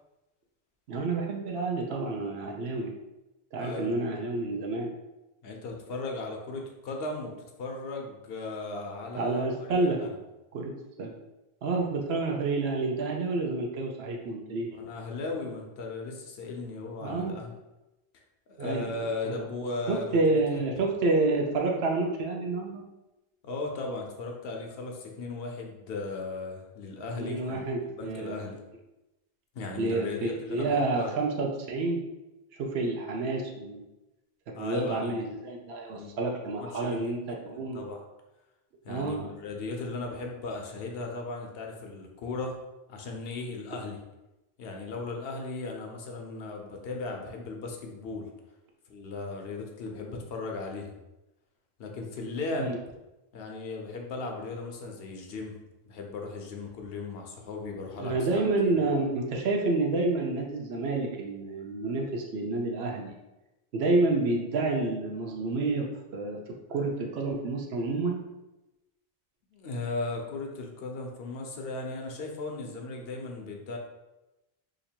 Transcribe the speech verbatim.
يعني انا بحب الاهلي طبعا، انا اهلاوي، انت عارف ان انا اهلاوي من زمان. يعني انت بتتفرج على كرة القدم وبتتفرج آه، على على فريق السله، الاهلي. كره السله. اه بتفرج على فريق الاهلي. انت اهلاوي ولا زملكاوي صحيح؟ ما قلتليش. انا اهلاوي، ما انت لسه سائلني اهو على اه الاهلي. ايوه ايوه آه طب فاهم. شفت وكنت بتحب. شفت اتفرجت على ماتش الاهلي النهارده؟ اه طبعا اتفرجت عليه، خلص اتنين واحد آه للاهلي اتنين واحد. البنك الاهلي. يعني من في الرياضيات اللي انا الدقيقه بحبها. خمسة وتسعين. شوف الحماس في الرياضه ايوه عامل لا، ازاي، ده هيوصلك ماتش لمرحله ان جميل انت جدا تقوم. طبعا. يعني من اه الرياضيات اللي انا بحب اشاهدها طبعا، انت عارف الكورة، عشان ايه؟ الاهلي. يعني لولا الاهلي انا مثلا بتابع، بحب الباسكت بول، في الرياضات اللي بحب اتفرج عليها. لكن في اللعب، يعني بحب العب رياضة مثلا زي الجيم. بحب اروح الجيم كل يوم مع صحابي، بروح العب انا دايما، ساعتين. انت شايف ان دايما نادي الزمالك المنافس للنادي الاهلي دايما بيدعي المظلوميه في في كره القدم في مصر عموما. آه كرة القدم في مصر، يعني انا شايف هو ان الزمالك دايما بيدعي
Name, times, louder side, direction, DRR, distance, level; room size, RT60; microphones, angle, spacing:
voice 1, 0.9-2.9 3.5-4.9 9.1-10.0 10.5-10.7 11.0-11.2 11.6-14.7 17.0-17.4 18.6-18.9 19.2-19.4 19.9-22.8 27.2-28.5 29.8-32.0 32.6-33.8 34.6-37.8 38.9-39.3 52.6-52.8 58.0-63.1 63.7-65.9 66.1-68.2, right 3 dB, 80° right, 1 dB, 0.8 m, -29 dB
voice 2, 3.6-3.9 5.4-7.3 7.6-10.1 14.7-17.5 18.5-20.4 23.4-27.6 28.0-28.6 29.5-31.1 34.5-35.2 35.9-36.2 36.4-37.1 37.5-38.0 38.8-42.6 42.9-44.0 44.6-48.3 48.9-50.9 51.8-52.7 53.3-55.5 55.9-58.4 69.5-73.8, left 3 dB, 70° left, 1 dB, 0.9 m, -37 dB
2.9 x 2.6 x 4.3 m, 0.99 s
omnidirectional pair, 1.1 m